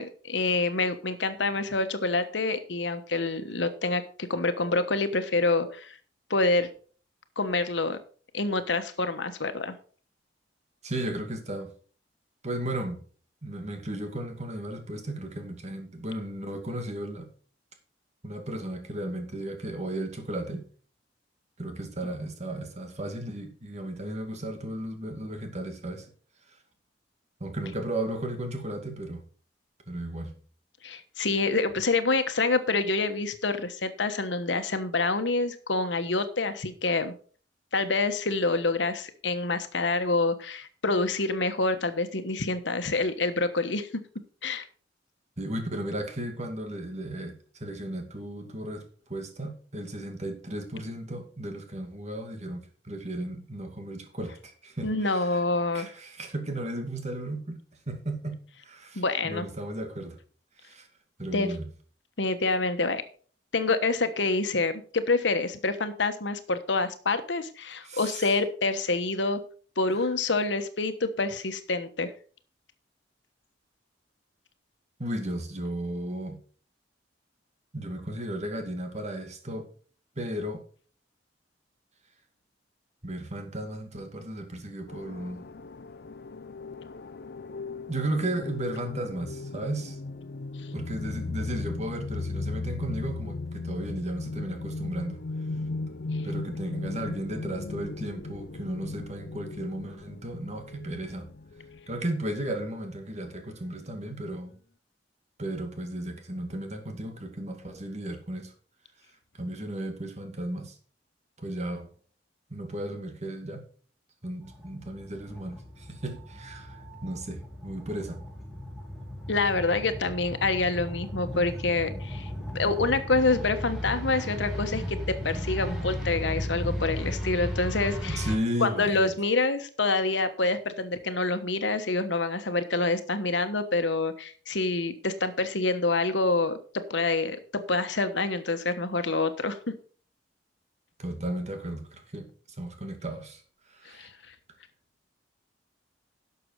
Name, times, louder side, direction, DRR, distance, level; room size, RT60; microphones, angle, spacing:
voice 1, 0.0-6.0 6.3-6.7 7.4-8.0 8.3-9.8 30.8-37.1 37.7-43.9 44.4-44.6 54.8-55.9 58.9-59.5 61.3-61.5 62.2-63.0 63.5-69.4 69.8-72.1 119.3-122.3 122.5-128.3 128.6-139.6 143.9-144.1, left 3 dB, 85° left, 10 dB, 1.2 m, -27 dB
voice 2, 10.8-11.7 12.4-13.0 13.4-17.3 18.2-20.6 21.6-26.1 27.4-29.2 29.9-30.3 45.4-47.3 47.6-55.4 55.7-58.4 58.6-60.2 60.6-60.9 61.2-61.7 67.8-68.3 69.9-70.1 75.0-76.4 77.7-79.7 80.2-80.6 83.0-85.4 87.9-90.0 90.7-95.2 96.2-101.3 101.9-104.5 105.4-108.5 109.4-110.7 111.4-111.9 112.5-113.7 114.2-118.2 128.1-129.1 141.0-142.3 142.6-143.4 143.7-144.1, right 1 dB, 40° right, 5 dB, 2.4 m, -35 dB
sound 1, 84.9-102.0, left 3 dB, 60° left, 0.6 m, -37 dB
sound 2, 114.4-128.4, equal, ahead, 3.0 m, -35 dB
11.5 x 6.9 x 4.7 m, 0.42 s
head